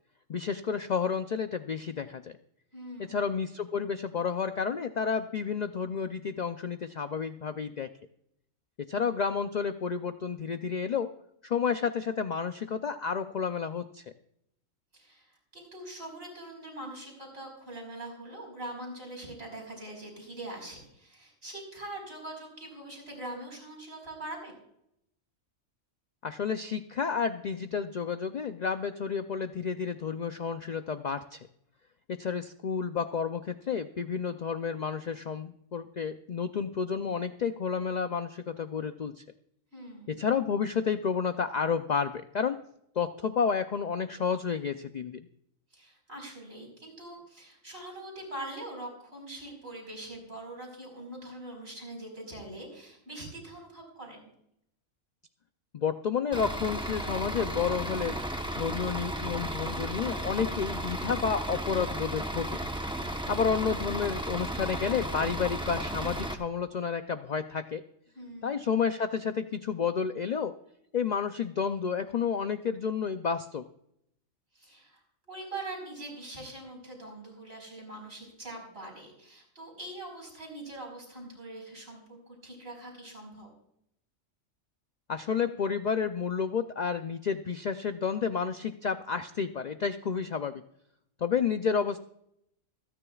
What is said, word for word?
বিশেষ করে শহর অঞ্চলে এটা বেশি দেখা যায়। হুম। এছাড়াও মিশ্র পরিবেশে বড় হওয়ার কারণে তারা বিভিন্ন ধর্মীয় রীতিতে অংশ নিতে স্বাভাবিকভাবেই দেখে। এছাড়াও গ্রাম অঞ্চলে পরিবর্তন ধীরে ধীরে এলেও সময়ের সাথে সাথে মানসিকতা আরো খোলামেলা হচ্ছে। কিন্তু শহুরে তরুণদের মানসিকতা খোলামেলা হলেও গ্রামাঞ্চলে সেটা দেখা যায় যে ধীরে আসে। শিক্ষা আর যোগাযোগ কি ভবিষ্যতে গ্রামেও সহনশীলতা বাড়াবে? আসলে শিক্ষা আর ডিজিটাল যোগাযোগে গ্রামে ছড়িয়ে পড়লে ধীরে ধীরে ধর্মীয় সহনশীলতা বাড়ছে। এছাড়া স্কুল বা কর্মক্ষেত্রে বিভিন্ন ধর্মের মানুষের সম্পর্কে নতুন প্রজন্ম অনেকটাই খোলামেলা মানসিকতা গড়ে তুলছে। হুম। এছাড়াও ভবিষ্যতে এই প্রবণতা আরো বাড়বে, কারণ তথ্য পাওয়া এখন অনেক সহজ হয়ে গিয়েছে দিন দিন। আসলেই। কিন্তু সহানুভূতি বাড়লেও রক্ষণশীল পরিবেশে বড়রা কি অন্য ধর্মের অনুষ্ঠানে যেতে চাইলে বেশি দ্বিধা অনুভব করেন? বর্তমানে রক্ষণশীল সমাজে বড় হলে ধর্মীয় নি- নিয়ম ভঙ্গ নিয়ে অনেকেই দ্বিধা বা অপরাধ বোধে ভোগে। আবার অন্য ধর্মের অনুষ্ঠানে গেলে পারিবারিক বা সামাজিক সমালোচনার একটা ভয় থাকে। হুম। তাই সময়ের সাথে সাথে কিছু বদল এলেও এই মানসিক দ্বন্দ্ব এখনো অনেকের জন্যই বাস্তব। পরিবার আর নিজের বিশ্বাসের মধ্যে দ্বন্দ্ব হলে আসলে মানসিক চাপ বাড়ে। তো এই অবস্থায় নিজের অবস্থান ধরে রেখে সম্পর্ক ঠিক রাখা কি সম্ভব? আসলে পরিবারের মূল্যবোধ আর নিজের বিশ্বাসের দ্বন্দ্বে মানসিক চাপ আসতেই পারে, এটাই খুবই স্বাভাবিক। তবে নিজের অবস্থান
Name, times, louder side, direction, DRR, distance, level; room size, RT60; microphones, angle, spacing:
voice 1, 0.3-2.3 3.0-7.9 8.8-11.1 11.4-14.1 26.2-31.5 32.1-39.2 40.1-42.6 43.0-45.3 55.7-58.2 58.5-62.6 63.3-67.8 68.4-70.5 70.9-73.6 85.1-90.6 91.2-92.0, left 6 dB, 60° left, 9 dB, 0.4 m, -31 dB
voice 2, 2.7-3.2 14.9-24.5 39.7-40.2 45.7-54.2 68.1-68.6 74.5-83.5, right 1 dB, 50° right, 0 dB, 5.0 m, -43 dB
Bus / Idling, 56.3-66.3, right 1 dB, 5° right, 0.8 m, -34 dB
26.0 x 10.0 x 2.4 m, 0.74 s
omnidirectional pair, 1.4 m